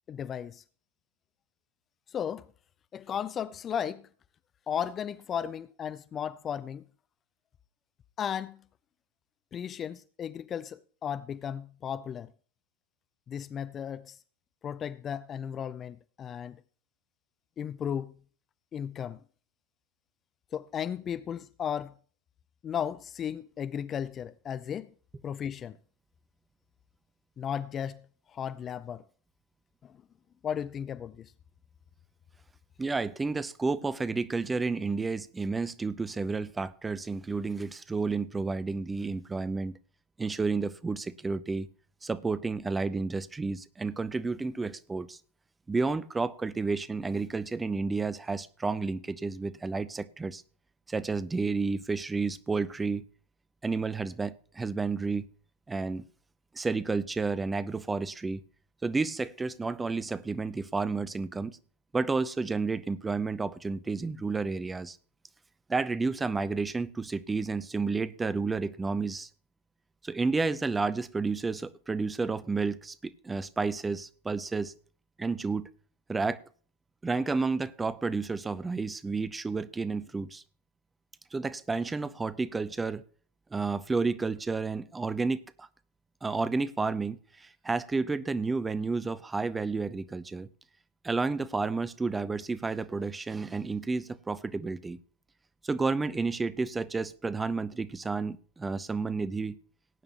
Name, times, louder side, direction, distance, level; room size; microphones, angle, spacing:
voice 1, 0.1-0.6 2.1-2.5 2.9-4.1 4.7-6.8 8.2-8.6 9.5-12.3 13.3-14.2 14.6-16.6 17.6-18.2 18.7-19.2 20.5-21.9 22.6-24.9 25.2-25.8 27.4-29.0 29.8-30.0 30.4-31.3, left 8 dB, 25° left, 0.4 m, -35 dB
voice 2, 32.8-39.7 40.2-41.7 42.0-45.2 45.7-50.4 50.9-53.0 53.6-55.2 55.7-56.0 56.5-58.4 58.8-61.5 61.9-65.0 65.7-69.3 70.0-74.7 75.2-75.7 76.1-76.4 77.0-80.4 81.3-83.0 83.5-85.7 86.2-90.5 91.0-95.0 95.6-99.6, right 4 dB, 10° right, 0.7 m, -31 dB
18.5 x 8.9 x 2.9 m
figure-of-eight pair, 90°, 0 cm